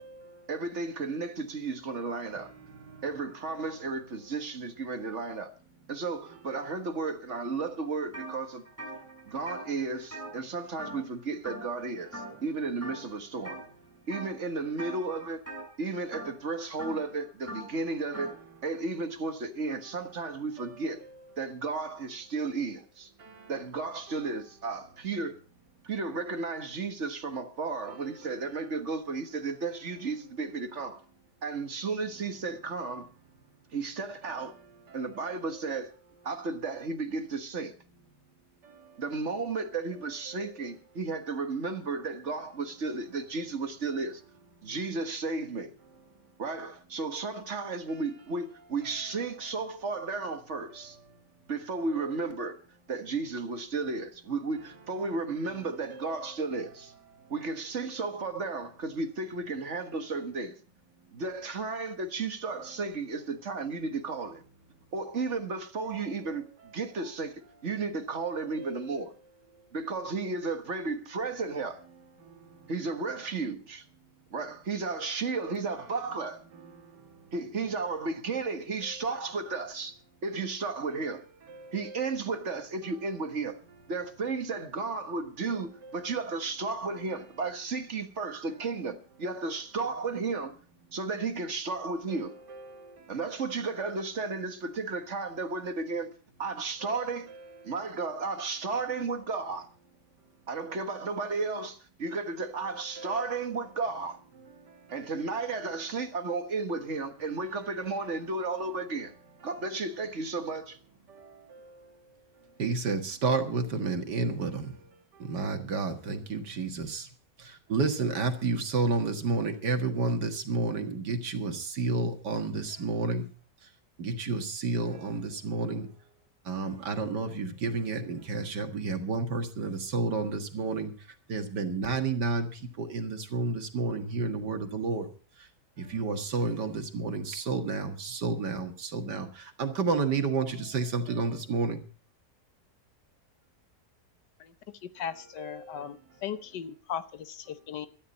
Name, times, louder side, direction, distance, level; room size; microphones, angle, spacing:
voice 1, 0.5-2.5 3.0-5.5 5.9-8.6 9.3-13.6 14.1-15.4 15.8-18.3 18.6-21.0 21.4-23.1 23.5-25.4 25.8-31.0 31.4-33.1 33.7-34.6 34.9-35.9 36.2-37.8 39.0-44.2 44.6-45.7 46.4-51.0 51.5-52.6 52.9-56.9 57.3-60.6 61.1-64.4 64.9-69.1 69.7-71.8 72.7-73.9 74.3-76.4 77.3-80.0 80.2-81.2 81.7-83.6 83.9-90.5 90.9-92.3 93.1-96.1 96.4-97.3 97.6-99.7 100.5-104.2 104.9-109.1 109.4-110.8, right 4 dB, 45° right, 1.7 m, -33 dB
sound 1, 8.1-8.3 8.6-11.2 11.4-11.8 12.1-12.5 12.8-13.6 14.1-14.4 14.7-18.4, right 1 dB, 10° right, 5.4 m, -42 dB
voice 2, 112.6-114.7 115.2-117.1 117.7-123.2 124.0-125.9 126.5-130.9 131.3-132.5 132.8-135.1 135.8-139.3 139.6-141.8 145.4-145.6, right 3 dB, 75° right, 2.3 m, -30 dB
voice 3, 144.8-147.9, left 8 dB, 80° left, 1.5 m, -37 dB
17.0 x 12.5 x 4.2 m
omnidirectional pair, 1.8 m